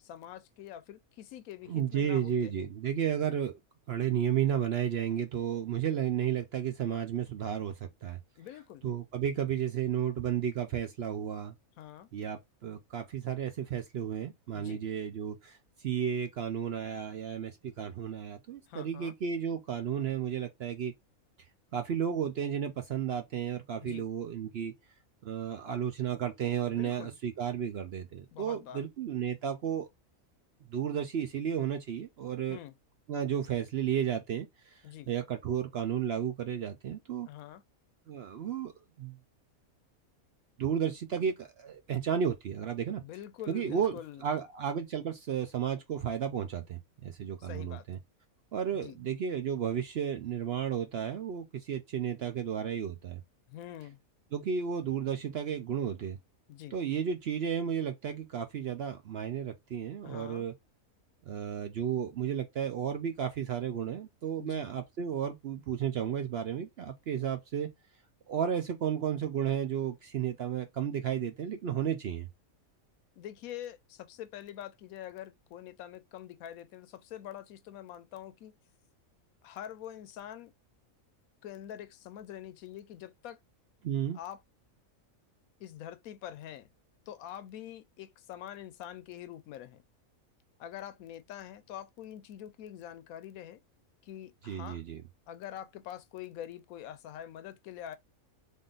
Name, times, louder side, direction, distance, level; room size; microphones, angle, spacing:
voice 1, 0.0-3.1 8.4-8.8 11.8-12.1 14.5-14.8 18.7-19.1 23.8-24.1 26.7-27.2 28.3-28.9 32.5-32.7 34.8-35.1 37.3-37.6 43.0-44.2 47.4-47.9 48.7-49.0 53.5-54.0 56.5-56.8 60.0-60.4 64.4-64.7 73.2-78.6 79.4-80.5 81.4-83.4 84.1-84.4 85.6-86.7 87.1-89.8 90.6-93.6 94.0-94.8 95.3-98.0, left 11 dB, 80° left, 1.0 m, -45 dB
voice 2, 1.7-3.5 3.9-8.2 8.8-11.5 12.1-20.9 21.7-24.7 25.2-29.9 30.7-32.6 33.1-37.3 38.1-38.7 39.0-39.2 40.6-43.0 43.5-48.0 48.5-53.2 54.3-56.2 56.7-60.5 61.3-67.7 68.3-72.3 83.8-84.2 94.4-95.0, right 8 dB, 60° right, 0.7 m, -33 dB
3.6 x 2.5 x 3.7 m
omnidirectional pair, 1.5 m